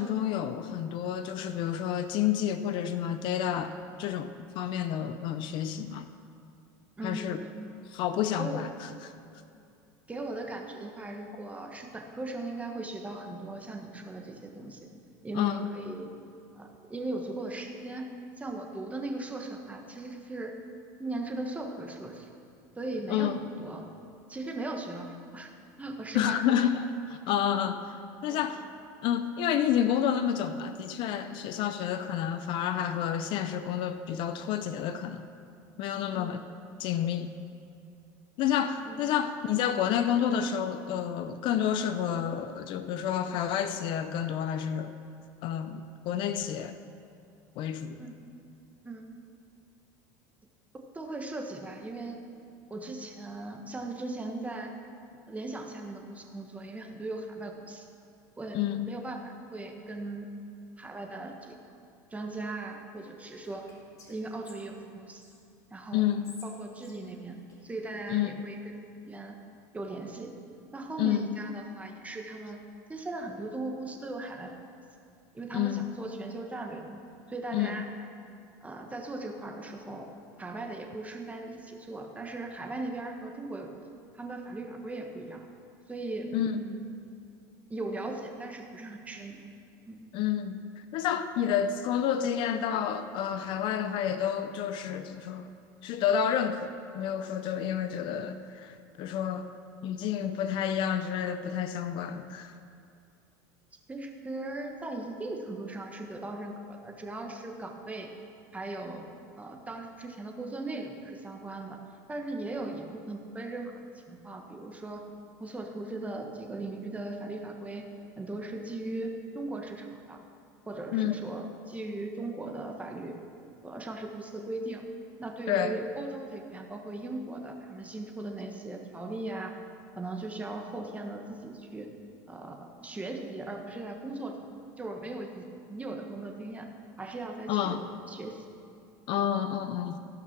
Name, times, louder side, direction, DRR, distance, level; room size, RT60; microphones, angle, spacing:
voice 1, 0.0-6.1 7.0-7.4 7.9-8.9 15.3-15.7 23.1-23.4 26.1-27.8 28.2-28.6 29.0-35.2 35.8-36.4 36.8-37.3 38.4-44.9 45.4-46.8 47.6-48.0 58.5-58.9 65.9-66.3 68.1-68.4 71.0-71.3 75.5-75.9 77.5-77.7 86.3-86.6 90.1-90.7 90.9-95.5 95.8-99.5 99.8-102.5 120.9-121.2 125.5-125.7 137.5-137.8 139.1-140.0, left 9 dB, 55° left, 10 dB, 0.6 m, -29 dB
voice 2, 7.0-7.5 8.4-8.7 10.1-14.9 15.2-16.1 16.5-18.1 18.4-20.5 21.0-22.3 22.7-23.9 24.3-25.5 25.8-26.4 28.3-28.4 36.1-36.4 38.9-39.0 48.0-48.2 48.8-49.1 50.9-52.2 52.7-54.7 55.3-57.9 58.4-58.6 58.8-60.3 60.8-61.6 62.1-63.7 64.1-65.3 65.7-66.1 66.4-67.4 67.6-69.4 69.7-70.3 70.7-72.6 72.9-74.5 75.3-76.9 77.3-77.9 78.6-80.1 80.4-83.7 84.1-85.5 85.9-87.0 87.7-89.4 89.9-90.0 103.9-108.1 108.5-109.0 109.4-111.8 112.1-115.1 115.4-117.8 118.2-120.2 120.7-123.2 123.6-124.8 125.2-129.6 130.0-131.9 132.3-134.5 134.8-136.7 137.0-137.8 138.1-138.4, right 2 dB, 15° right, 2 dB, 1.3 m, -38 dB
Whispering, 63.4-65.4 66.0-68.1, left 3 dB, 35° left, 2.6 m, -54 dB
15.5 x 5.9 x 5.9 m, 2.5 s
supercardioid pair, 110°, 10 cm